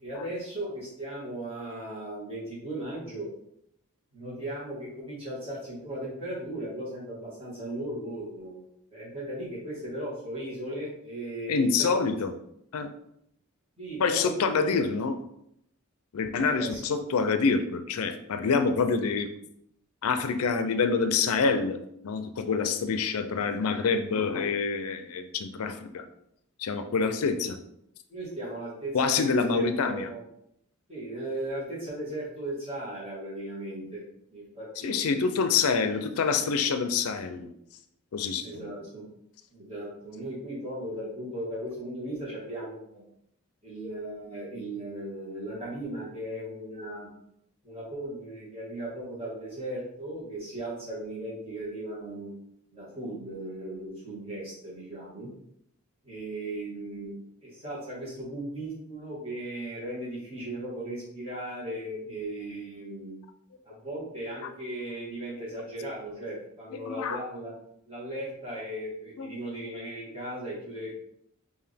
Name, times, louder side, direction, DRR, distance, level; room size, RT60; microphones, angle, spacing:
voice 1, 0.0-3.3 4.1-8.6 8.9-11.9 13.8-14.8 16.3-16.8 27.4-27.5 28.1-30.2 30.9-34.0 34.3-35.0 38.4-39.1 39.5-43.0 43.6-47.1 47.6-52.3 52.7-55.3 56.0-63.1 63.6-67.5 67.9-70.9, right 1 dB, 25° right, -6 dB, 1.7 m, -37 dB
voice 2, 11.5-12.3 12.7-12.9 14.0-15.1 16.1-19.3 20.0-26.1 26.6-27.6 28.9-30.1 34.8-37.5 38.1-38.7 66.7-67.2 69.2-69.3, left 5 dB, 80° left, 8 dB, 0.4 m, -26 dB
4.7 x 2.7 x 3.4 m, 0.75 s
head